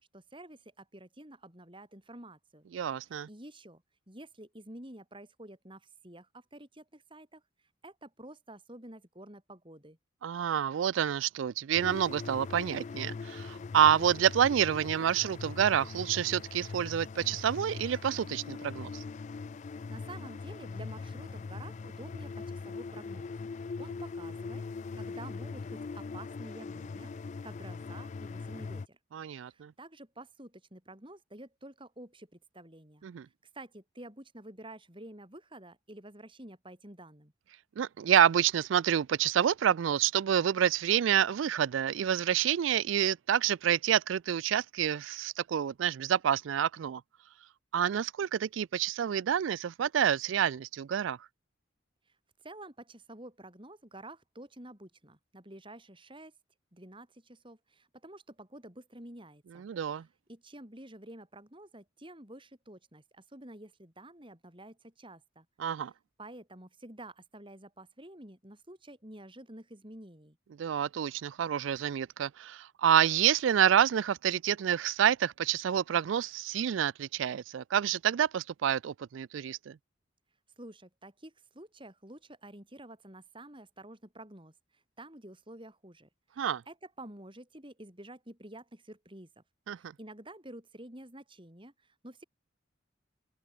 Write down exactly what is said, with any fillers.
что сервисы оперативно обновляют информацию. Ясно. И еще, если изменения происходят на всех авторитетных сайтах, это просто особенность горной погоды. А, вот оно что. Теперь намного стало понятнее. А вот для планирования маршрута в горах лучше все-таки использовать почасовой или посуточный прогноз? На самом деле для маршрута в горах удобнее почасовой прогноз. Он показывает, когда могут быть опасные явления, как гроза или сильный ветер. Понятно. Также посуточный прогноз дает только общее представление. Мгм. Кстати, ты обычно выбираешь время выхода или возвращения по этим данным? Ну, я обычно смотрю почасовой прогноз, чтобы выбрать время выхода и возвращения, и также пройти открытые участки в такое вот, знаешь, безопасное окно. А насколько такие почасовые данные совпадают с реальностью в горах? В целом, почасовой прогноз в горах точен обычно на ближайшие шесть-двенадцать часов, потому что погода быстро меняется. Ну да. И чем ближе время прогноза, тем выше точность, особенно если данные обновляются часто. Ага. Поэтому всегда оставляй запас времени на случай неожиданных изменений. Да, точно, хорошая заметка. А если на разных авторитетных сайтах почасовой прогноз сильно отличается, как же тогда поступают опытные туристы? Слушай, в таких случаях лучше ориентироваться на самый осторожный прогноз, там, где условия хуже. Ха, Это поможет тебе избежать неприятных сюрпризов. Иногда берут среднее значение, но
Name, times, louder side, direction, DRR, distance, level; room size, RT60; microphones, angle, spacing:
voice 1, 0.1-2.7 3.1-10.0 19.7-23.3 23.8-24.6 24.9-29.0 29.4-33.1 33.5-37.3 52.1-52.2 52.4-56.3 56.7-59.7 60.0-65.5 65.8-65.9 66.2-70.4 80.6-89.4 89.7-92.2, right 1 dB, 25° right, 6.0 m, -50 dB
voice 2, 2.7-3.3 10.2-19.0 29.1-29.7 33.0-33.3 37.8-47.0 47.7-51.2 59.6-60.0 65.6-65.9 70.6-79.8 86.4-86.6 89.7-89.9, right 9 dB, 75° right, 0.4 m, -28 dB
sound 1, 11.7-28.9, left 4 dB, 35° left, 0.3 m, -41 dB
open air
head